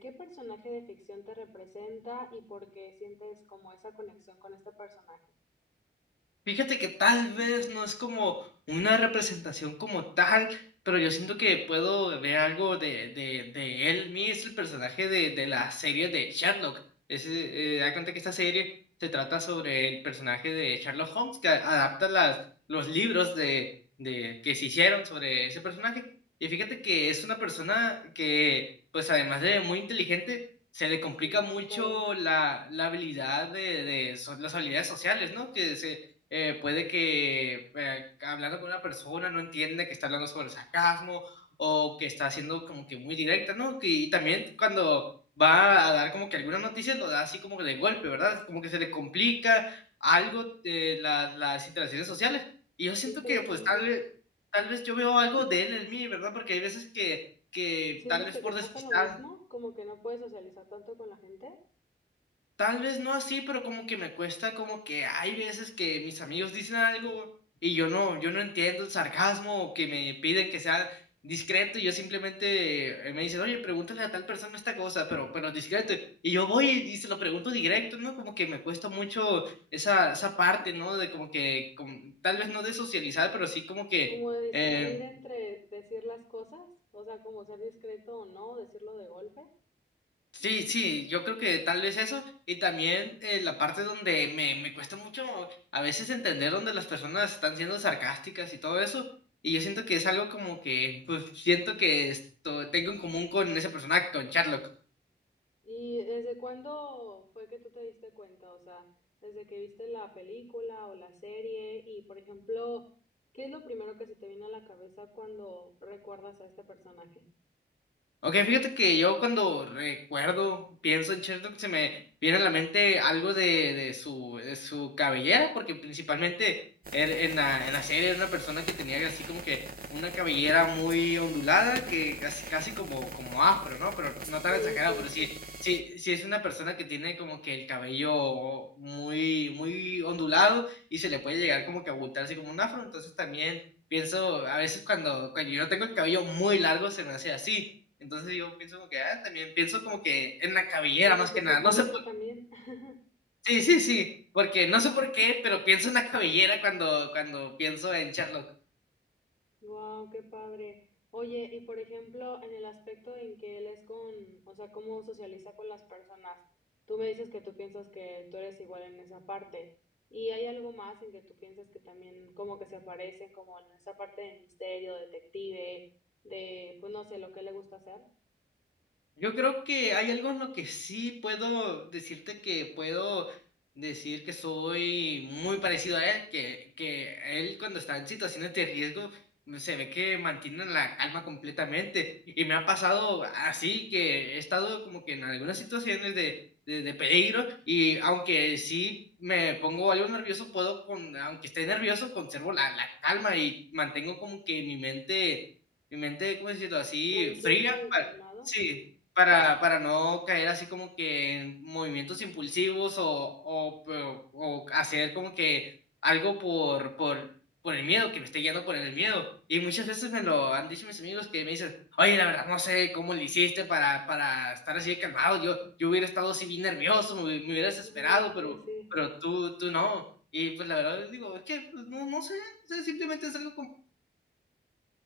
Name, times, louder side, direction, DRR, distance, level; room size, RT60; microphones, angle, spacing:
voice 1, 0.0-5.2 31.2-31.4 31.7-32.0 53.0-53.9 58.0-61.6 84.1-86.7 86.9-89.5 105.6-108.8 109.2-112.8 113.3-117.2 134.5-135.3 151.0-153.0 159.6-160.8 161.1-166.4 166.9-169.7 170.1-175.8 176.2-178.0 207.1-208.9 227.8-228.9, left 2 dB, 40° left, 0 dB, 5.3 m, -41 dB
voice 2, 6.5-16.7 17.1-18.7 19.0-22.4 22.7-23.7 24.0-26.0 26.4-28.6 28.9-30.4 30.7-36.0 36.3-45.0 45.4-52.4 52.8-54.0 54.5-57.2 57.5-58.6 58.9-59.1 62.6-67.3 67.6-84.1 84.5-85.0 90.3-99.1 99.4-102.2 102.4-104.7 118.2-126.6 126.9-129.6 129.9-135.3 135.6-143.6 143.9-147.6 148.0-151.8 153.4-154.1 154.3-158.4 179.2-183.4 183.8-189.2 189.5-192.1 192.4-196.3 196.7-205.4 205.9-208.0 208.5-208.8 209.2-215.7 216.0-217.3 217.6-221.7 222.0-228.5 228.9-230.0 230.3-233.7, left 3 dB, 75° left, 5 dB, 2.9 m, -29 dB
sound 1, 126.8-135.8, right 2 dB, 50° right, 2.2 m, -42 dB
17.0 x 9.3 x 6.1 m, 0.39 s
wide cardioid pair, 90°, 19 cm